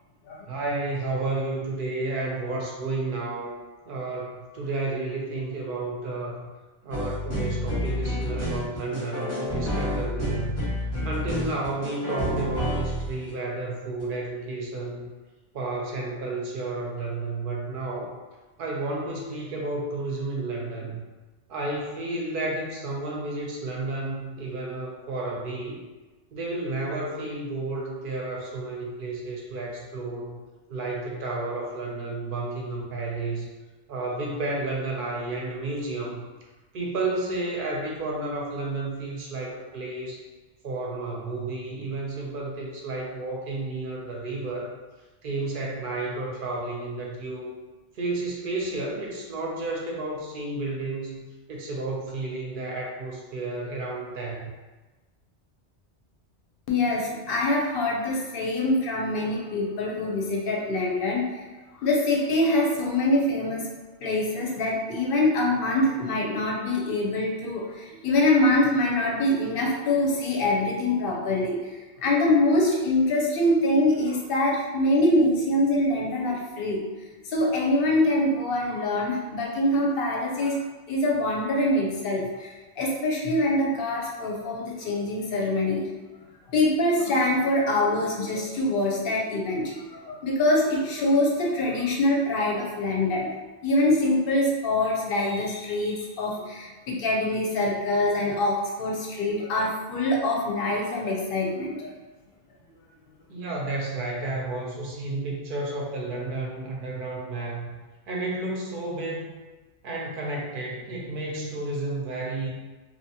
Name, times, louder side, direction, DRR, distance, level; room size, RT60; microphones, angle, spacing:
voice 1, 0.5-3.5 3.9-6.5 6.8-10.5 11.0-15.1 15.5-18.2 18.6-21.0 21.5-25.9 26.3-30.4 30.7-33.5 33.9-36.2 36.7-40.3 40.6-44.7 45.2-47.5 47.9-51.2 51.5-54.5 103.3-107.8 108.1-109.3 109.8-112.5, right 2 dB, 60° right, -1 dB, 0.6 m, -31 dB
sound 1, 6.9-13.3 14.0-14.1, equal, 15° left, 0.6 m, -29 dB
voice 2, 56.7-61.3 61.8-63.7 64.0-71.6 72.0-76.8 77.3-80.6 80.9-85.9 86.5-93.3 93.6-101.9, left 1 dB, 60° left, -2 dB, 0.7 m, -24 dB
2.7 x 2.1 x 2.7 m, 1.2 s
omnidirectional pair, 1.2 m